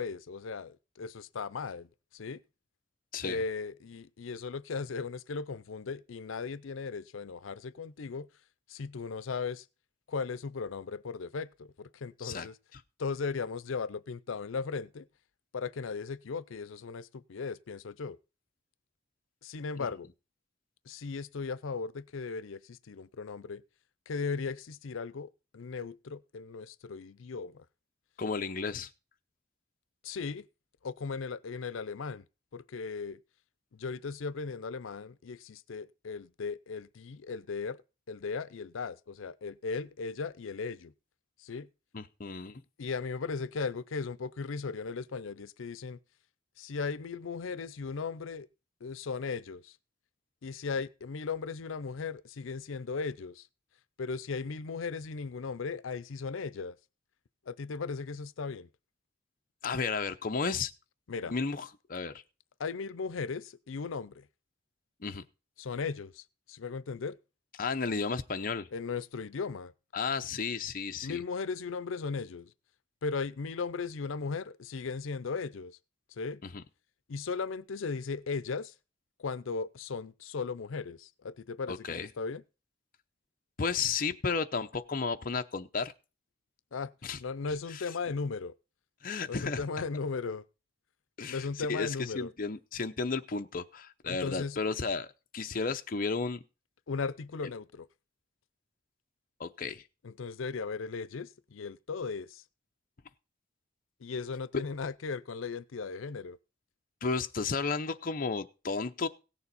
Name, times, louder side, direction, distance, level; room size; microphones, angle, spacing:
voice 1, 0.0-2.4 3.2-8.3 8.7-9.7 10.1-12.6 13.0-15.1 15.5-18.2 19.4-20.1 20.9-23.6 24.1-27.6 30.0-30.5 30.8-32.2 32.5-33.2 33.7-37.8 38.1-40.9 41.4-41.7 42.8-46.0 46.6-48.5 48.8-49.8 50.4-53.5 54.0-56.8 57.5-58.7 61.1-61.3 62.6-64.3 65.6-67.2 68.7-69.7 71.0-72.5 73.0-75.8 76.1-76.4 77.1-78.7 79.2-82.4 86.7-86.9 87.2-88.5 89.3-90.4 91.3-92.3 94.1-94.6 96.9-97.9 100.0-102.4 104.0-106.4, left 4 dB, 90° left, 0.5 m, -37 dB
voice 2, 28.2-28.9 41.9-42.6 59.6-60.7 61.3-62.1 65.0-65.2 67.6-68.7 69.9-71.2 76.5-76.6 81.7-82.1 83.6-85.9 87.0-87.2 89.0-89.6 91.2-91.9 92.1-95.1 95.3-96.4 99.4-99.8 107.0-109.1, left 4 dB, 45° left, 0.7 m, -33 dB
17.0 x 7.1 x 4.1 m
head